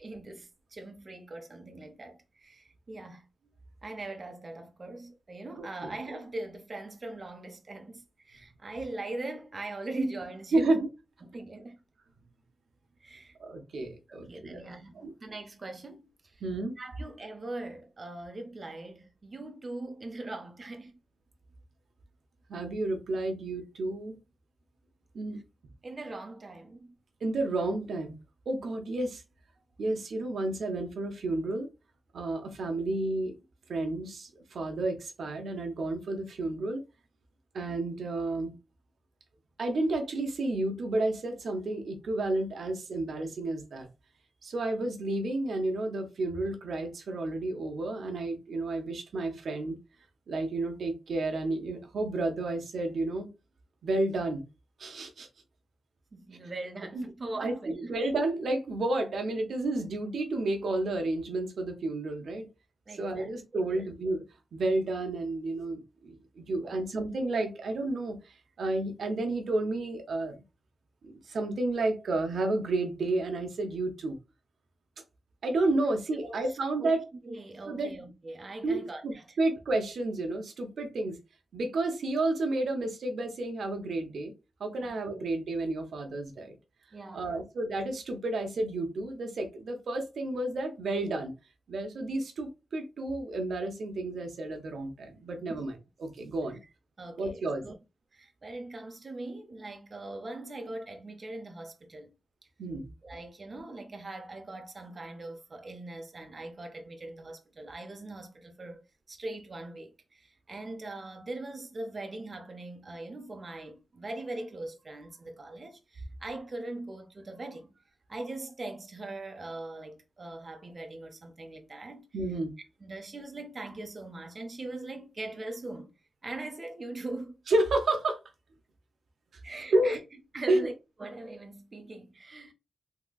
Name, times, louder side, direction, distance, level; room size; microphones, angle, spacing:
voice 1, 0.0-3.2 3.8-10.7 11.2-11.8 13.0-13.4 14.1-16.4 16.8-21.0 25.8-26.9 56.1-57.9 62.9-63.8 66.6-66.8 76.2-76.9 77.2-79.4 84.8-85.0 86.9-87.4 95.5-95.7 97.0-97.8 98.1-102.1 103.0-108.8 109.1-117.8 118.1-122.1 122.9-125.9 126.2-127.3 129.4-130.0 130.3-130.7 131.0-132.5, right 2 dB, 40° right, 0.6 m, -41 dB
voice 2, 10.5-10.9 13.4-14.6 15.0-15.1 16.4-16.7 22.5-24.2 25.1-25.4 27.2-28.1 28.5-29.2 29.8-31.7 32.1-33.3 33.7-36.8 37.5-38.5 39.6-43.9 44.4-49.8 50.3-53.3 53.8-54.4 54.8-55.3 56.9-57.0 57.4-57.5 57.9-62.5 63.0-64.2 64.5-70.4 71.0-74.2 75.4-77.0 77.7-77.9 78.6-81.2 81.5-84.3 84.6-86.5 87.1-91.3 91.7-96.6 97.2-97.6 102.6-102.9 122.1-122.5 127.5-128.2 129.7-130.0 130.5-130.7, right 2 dB, 80° right, 0.7 m, -31 dB
3.7 x 2.8 x 2.3 m
wide cardioid pair, 90°, 0 cm